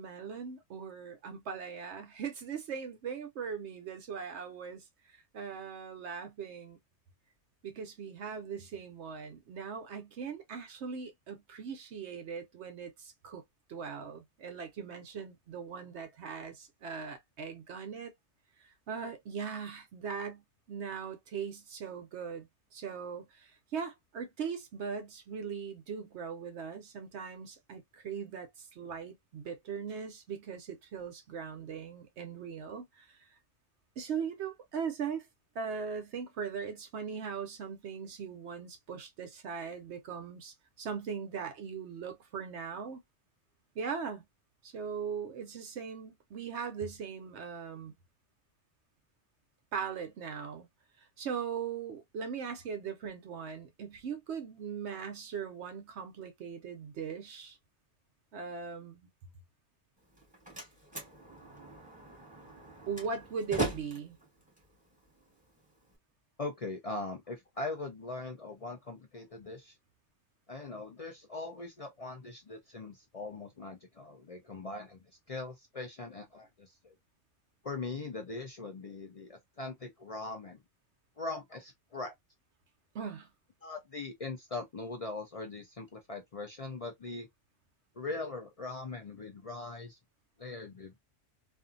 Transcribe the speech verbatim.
melon or ampalaya. It's the same thing for me. That's why I was uh, laughing because we have the same one. Now I can actually appreciate it when it's cooked well. And like you mentioned, the one that has uh, egg on it. Uh, yeah, that now tastes so good. So, yeah, our taste buds really do grow with us. Sometimes I crave that slight bitterness because it feels grounding and real. So, you know, as I uh, think further, it's funny how some things you once pushed aside becomes something that you look for now. Yeah. So it's the same. We have the same um, palette now. So let me ask you a different one. If you could master one complicated dish, um, what would it be? Okay, um, if I would learn of one complicated dish, I don't know, there's always that one dish that seems almost magical. They combine the skills, patience, and artistry. For me, the dish would be the authentic ramen from scratch. Ah, Not the instant noodles or the simplified version, but the real ramen with rice, layered with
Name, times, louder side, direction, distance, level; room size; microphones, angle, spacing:
voice 1, 0.0-6.8 7.6-13.4 13.7-18.1 18.6-20.4 20.7-33.3 34.0-35.3 35.5-43.0 43.8-44.2 44.6-47.9 49.7-50.7 51.0-57.6 58.3-59.1 62.9-64.2 82.9-83.3, right 6 dB, 65° right, 0.9 m, -40 dB
Slam, 60.0-66.0, right 2 dB, 5° right, 1.2 m, -40 dB
voice 2, 66.4-69.8 70.5-76.9 77.6-80.6 81.2-82.1 83.6-87.3 88.0-90.0 90.4-91.0, left 3 dB, 50° left, 0.4 m, -41 dB
2.6 x 2.4 x 2.5 m
omnidirectional pair, 1.3 m